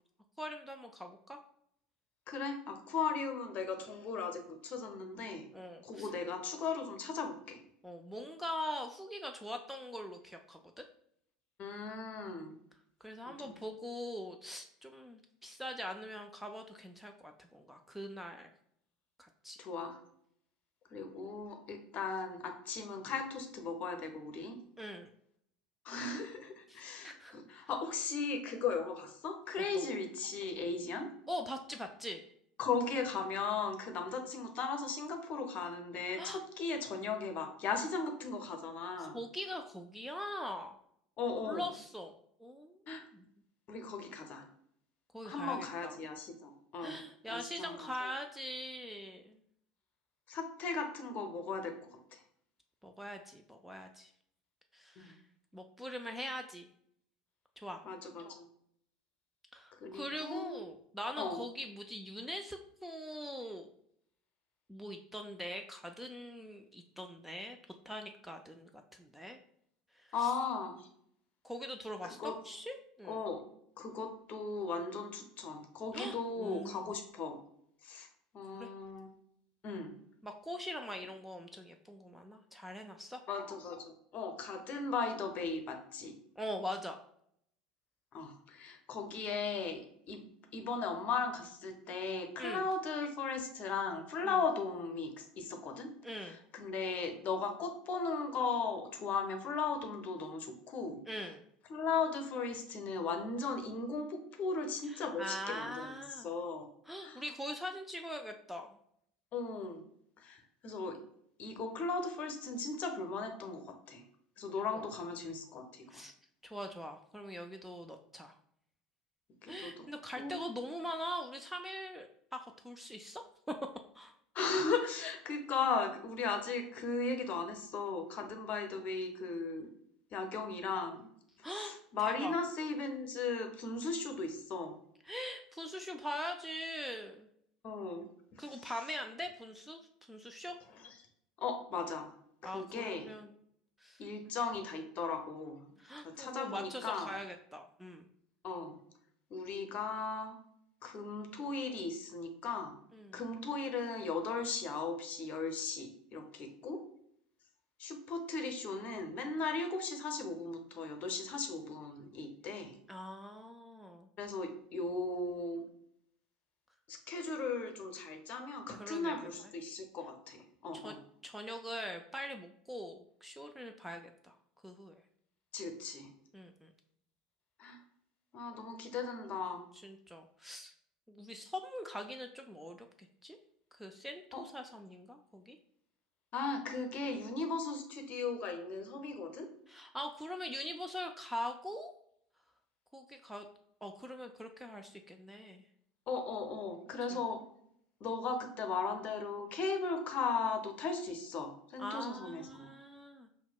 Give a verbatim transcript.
아쿠아리움도 한번 가볼까? 그래? 아쿠아리움은 내가 정보를 아직 못 찾았는데 어. 그거 내가 추가로 좀 찾아볼게. 어, 뭔가 후기가 좋았던 걸로 기억하거든? 음. 그래서 한번 보고 좀 비싸지 않으면 가봐도 괜찮을 것 같아. 뭔가 그날 같이. 좋아. 그리고 일단 아침은 카약 토스트 먹어야 되고 우리. 응. 아, 혹시 그거 영화 봤어? 크레이지 위치 에이지안? 어, 봤지 봤지. 거기에 가면 그 남자친구 따라서 싱가포르 가는데 첫 끼에 저녁에 막 야시장 같은 거 가잖아. 거기가 거기야? 어어. 몰랐어. 오. 우리 거기 가자. 거기 한번 가야지 야시장. 어. 야시장 가야지. 사태 같은 거 먹어야 될 것 같아. 먹어야지 먹어야지. 음. 먹부림을 해야지. 좋아. 맞아 맞아. 그리고, 그리고 나는 어. 거기 뭐지 유네스코 뭐 있던데 가든 있던데 보타닉 가든 같은데. 아 거기도 들어봤어? 그거, 혹시? 응. 어 그것도 완전 추천. 거기도 음. 가고 싶어. 어, 그래? 응. 막 꽃이랑 막 이런 거 엄청 예쁜 거 많아? 잘 해놨어? 맞아 맞아. 어 가든 바이 더 베이 맞지? 어 맞아. 어 거기에 이, 이번에 엄마랑 갔을 때 클라우드 응. 포레스트랑 플라워 돔이 있었거든? 응. 근데 너가 꽃 보는 거 좋아하면 플라워 돔도 너무 좋고 응. 클라우드 포레스트는 완전 인공 폭포를 진짜 멋있게 아 만들어놨어. 우리 거기 사진 찍어야겠다. 어. 그래서 이거 클라우드 포레스트는 진짜 볼만했던 것 같아. 그래서 너랑도 어. 가면 재밌을 것 같아 이거. 좋아 좋아. 그러면 여기도 넣자. 여기도 근데 갈 데가 너무 많아. 우리 삼 일 아까 돌 수 있어? 그니까 우리 아직 그 얘기도 안 했어. 가든 바이 더 베이 그 야경이랑 마리나 세이벤즈 분수쇼도 있어. 분수쇼 봐야지. 어. 그거 밤에 안 돼? 분수? 분수쇼? 어 맞아. 그게 아, 일정이 다 있더라고. 찾아보니까 맞춰서 가야겠다. 응. 어 우리가 금, 토일이 있으니까 응. 금, 토일은 여덟 시, 아홉 시, 열 시 이렇게 있고 슈퍼트리 쇼는 맨날 일곱 시 사십오 분부터 여덟 시 사십오 분이 있대. 아 그래서 요 스케줄을 좀 잘 짜면 같은 날 볼 수도 있을 것 같아. 어, 저, 어. 저녁을 빨리 먹고 쇼를 봐야겠다. 그 후에. 그치 그치. 응, 응. 아 너무 기대된다. 진짜. 우리 섬 가기는 좀 어렵겠지? 그 센토사 어? 섬인가? 거기? 아 그게 유니버설 스튜디오가 있는 섬이거든? 아 그러면 유니버설 가고 거기 가... 어 그러면 그렇게 갈 수 있겠네. 어어어 어, 어. 그래서 응. 너가 그때 말한 대로 케이블카도 탈 수 있어. 센토사 아 섬에서.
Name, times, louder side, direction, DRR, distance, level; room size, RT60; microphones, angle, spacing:
voice 1, 0.4-1.4 5.5-6.1 7.8-10.8 13.0-18.5 19.2-19.6 24.8-25.1 26.7-27.6 29.6-29.9 31.3-32.2 36.2-36.4 39.0-40.7 41.5-42.8 43.1-43.2 45.1-45.9 46.8-49.4 52.8-54.1 54.7-55.2 55.5-56.7 57.6-57.8 59.5-63.7 64.7-67.6 67.9-69.4 70.0-70.3 71.4-73.2 75.9-76.9 78.5-78.7 80.2-83.2 86.4-87.0 92.4-92.6 94.2-94.4 96.0-96.4 101.1-101.4 104.9-106.3 106.9-108.7 114.7-114.8 115.9-116.1 116.4-118.4 119.5-123.2 123.9-124.1 131.4-132.3 135.0-137.3 138.4-139.8 140.1-140.6 142.4-143.3 143.8-144.0 145.8-148.1 152.9-153.2 162.9-164.1 168.8-169.5 170.7-171.0 171.2-174.4 174.6-175.0 176.3-176.7 179.8-180.7 181.1-182.9 183.2-183.4 183.7-185.6 189.7-191.9 192.9-193.4 193.8-195.6 197.1-197.2 201.8-203.3, equal, 5° right, 5 dB, 0.3 m, -43 dB
voice 2, 2.3-5.4 5.8-7.6 11.6-12.6 13.2-13.6 19.6-20.0 20.9-24.6 25.8-31.1 32.6-39.2 41.2-41.7 42.9-43.0 43.7-44.5 45.2-47.0 47.3-48.1 50.3-51.7 52.1-52.2 55.0-55.1 57.8-58.5 59.8-60.6 61.2-61.4 70.1-70.9 72.0-72.3 73.0-73.4 73.8-77.4 77.8-78.1 78.3-79.1 79.6-79.9 83.3-86.1 88.1-89.8 90.1-90.3 90.5-95.9 96.3-101.0 101.7-106.0 106.2-106.7 107.0-107.2 109.3-109.8 110.2-111.0 111.4-113.6 113.9-114.0 114.4-115.8 119.4-119.7 120.2-120.4 124.3-129.7 130.1-131.1 131.4-134.8 137.6-138.1 138.3-138.7 141.4-142.1 142.4-143.1 144.0-145.7 146.0-147.1 148.4-148.8 149.3-150.4 150.8-152.8 153.1-156.8 157.8-162.7 164.2-165.6 166.9-171.0 175.5-176.1 177.6-177.8 178.3-179.6 184.3-184.4 186.3-189.5 196.1-197.4 198.0-202.7, left 4 dB, 40° left, 5 dB, 0.6 m, -37 dB
5.5 x 2.1 x 2.2 m, 0.69 s
figure-of-eight pair, 75°, 4 cm